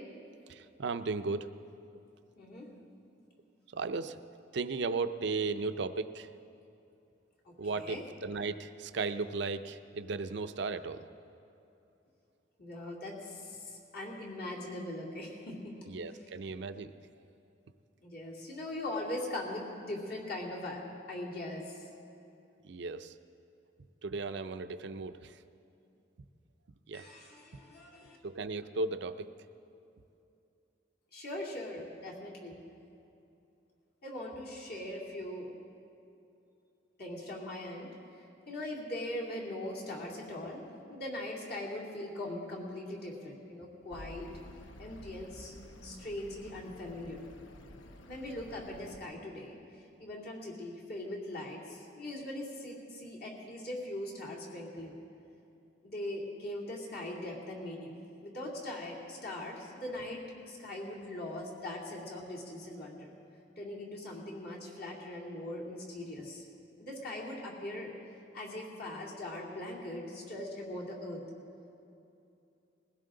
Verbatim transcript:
I'm doing good. So I was thinking about a new topic. What if the Okay. night sky look like if there is no star at all? Well, that's unimaginable, okay? Yes, can you imagine? Yes, you know, you always come with different kind of uh, ideas. Yes. Today on I'm on a different mood. Yeah. So can you explore the topic? Sure, sure, definitely. I want to share few things from my end. You know, if there were no stars at all, the night sky would feel com- completely different, you know, quiet, empty, and s- strangely unfamiliar. When we look up at the sky today, even from city filled with lights, we usually see, see at least a few stars twinkling. They gave the sky depth and meaning. Without star- stars, the night sky would lose that sense of distance and wonder, turning into something much flatter and more mysterious. The sky would appear as a vast dark blanket stretched above the earth,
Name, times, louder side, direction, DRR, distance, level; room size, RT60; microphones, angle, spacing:
voice 1, 0.5-1.5 3.7-4.2 4.5-6.3 7.6-11.0 15.9-16.9 22.6-23.1 24.0-25.4 26.9-27.0 28.2-29.3, right 4 dB, 65° right, 10 dB, 0.5 m, -35 dB
voice 2, 2.4-2.7 7.4-8.0 12.6-15.9 18.0-20.8 21.1-21.9 26.9-28.2 31.1-32.6 34.0-35.5 37.0-37.9 38.5-40.6 40.9-44.3 44.8-45.5 45.8-47.3 48.0-49.6 50.0-55.0 55.8-57.9 58.2-63.1 63.6-66.4 66.8-67.9 68.3-71.2, left 1 dB, 55° left, -3 dB, 2.8 m, -41 dB
Accelerating revving vroom, 43.9-49.0, left 1 dB, 80° left, 0.9 m, -51 dB
20.5 x 16.0 x 3.8 m, 2.7 s
head